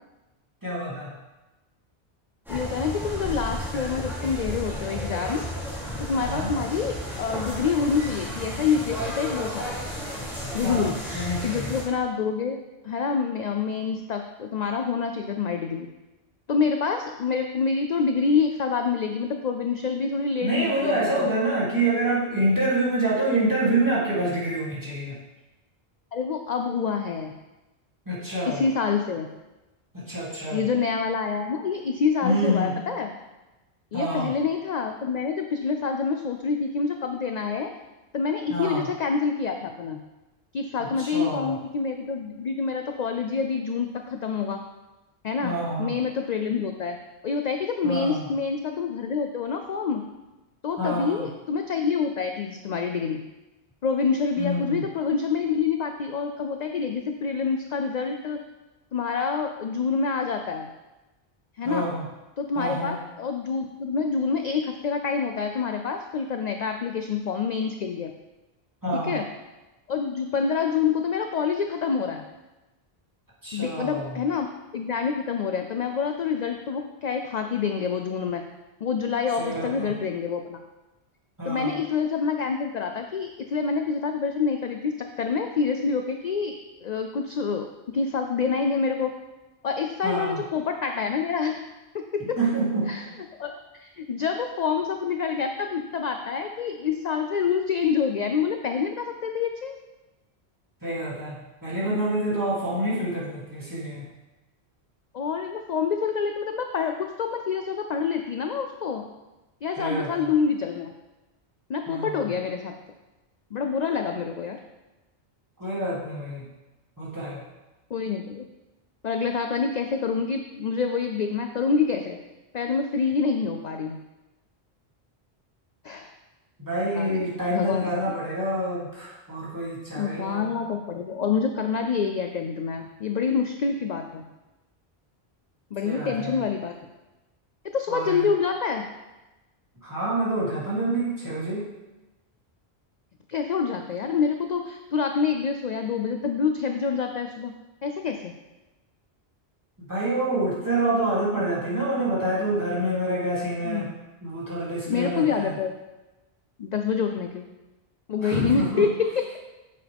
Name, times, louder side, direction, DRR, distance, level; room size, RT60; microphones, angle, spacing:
voice 1, 0.6-1.1 6.2-6.5 10.6-11.8 20.4-25.2 28.1-28.6 29.9-30.7 32.2-32.7 33.9-34.3 38.5-38.8 41.0-41.6 45.4-46.0 47.8-48.3 50.8-51.3 54.4-54.8 61.6-62.0 62.6-63.0 68.8-69.2 73.4-74.2 79.4-79.9 81.4-81.8 90.0-90.4 92.4-92.9 100.8-104.1 109.8-110.3 111.9-112.3 115.6-116.5 117.0-117.4 126.6-130.5 135.8-136.4 137.9-138.3 139.8-141.7 149.8-153.9 154.2-155.6 158.2-158.9, right 1 dB, 20° right, -8 dB, 2.7 m, -27 dB
voice 2, 2.5-5.5 6.0-9.7 10.5-11.0 11.4-12.6 12.8-15.9 16.5-21.3 26.1-27.3 28.5-29.3 30.5-33.1 33.9-37.7 38.1-40.0 40.5-44.6 45.2-47.0 47.2-50.0 50.6-53.2 53.8-58.4 58.9-60.7 61.6-61.9 62.4-68.1 68.9-69.3 69.9-72.2 73.5-78.4 78.8-80.6 81.5-89.2 89.6-91.6 91.9-92.4 92.9-93.1 93.4-99.8 105.1-109.1 109.6-110.9 111.7-112.8 113.5-114.6 117.9-118.4 119.0-122.2 122.5-124.0 125.8-126.1 127.0-127.2 127.5-128.1 129.9-134.2 135.7-136.7 137.6-138.8 143.3-147.5 147.8-148.3 153.6-153.9 154.9-155.7 156.6-157.4 158.1-159.4, left 5 dB, 50° left, 5 dB, 0.5 m, -27 dB
sound 1, 2.5-11.8, equal, ahead, 2.8 m, -33 dB
9.3 x 7.2 x 3.5 m, 1.1 s
omnidirectional pair, 1.1 m